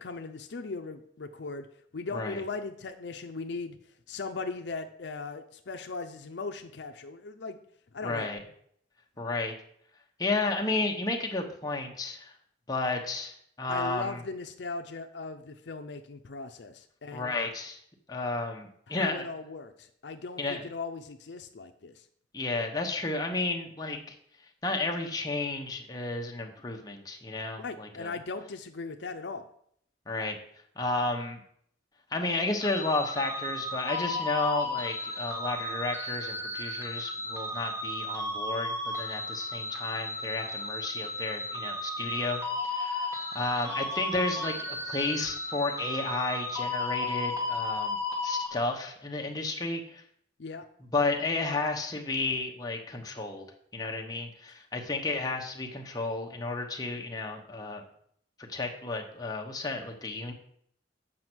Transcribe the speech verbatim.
come into the studio to re- record. We don't right. need a lighting technician. We need somebody that uh, specializes in motion capture. Like, I don't right. know. Right. Yeah, I mean, you make a good point, but... Um, I love the nostalgia of the filmmaking process. And right. Um, yeah. How it all works. I don't yeah. think it always exists like this. Yeah, that's true. I mean, like... Not every change is an improvement, you know? Right, like and a, I don't disagree with that at all. Right. Um, I mean, I guess there's a lot of factors, but I just know, like, uh, a lot of directors and producers will not be on board, but then at the same time, they're at the mercy of their, you know, studio. Um, I think there's, like, a place for A I-generated um, stuff in the industry. Yeah. But it has to be, like, controlled, you know what I mean? I think it has to be controlled in order to, you know, uh, protect what, uh, what's that, like the un-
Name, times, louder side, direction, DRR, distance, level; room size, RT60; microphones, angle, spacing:
voice 1, 0.0-1.7 1.9-3.8 4.1-7.6 7.9-8.3 13.7-17.4 18.9-22.1 27.6-29.4 50.4-50.6, left 4 dB, 70° left, 7 dB, 0.6 m, -38 dB
voice 2, 8.0-8.4 9.2-9.5 10.2-12.3 12.7-14.2 17.1-17.8 18.1-19.3 20.4-20.7 22.3-24.1 24.6-28.1 30.1-30.4 30.8-31.4 32.1-48.0 48.2-50.0 50.9-53.5 53.7-57.8 58.5-60.3, left 2 dB, 20° left, 1 dB, 1.0 m, -32 dB
sound 1, 32.6-48.5, left 2 dB, 15° right, 1.6 m, -34 dB
7.5 x 5.4 x 6.1 m, 0.66 s
head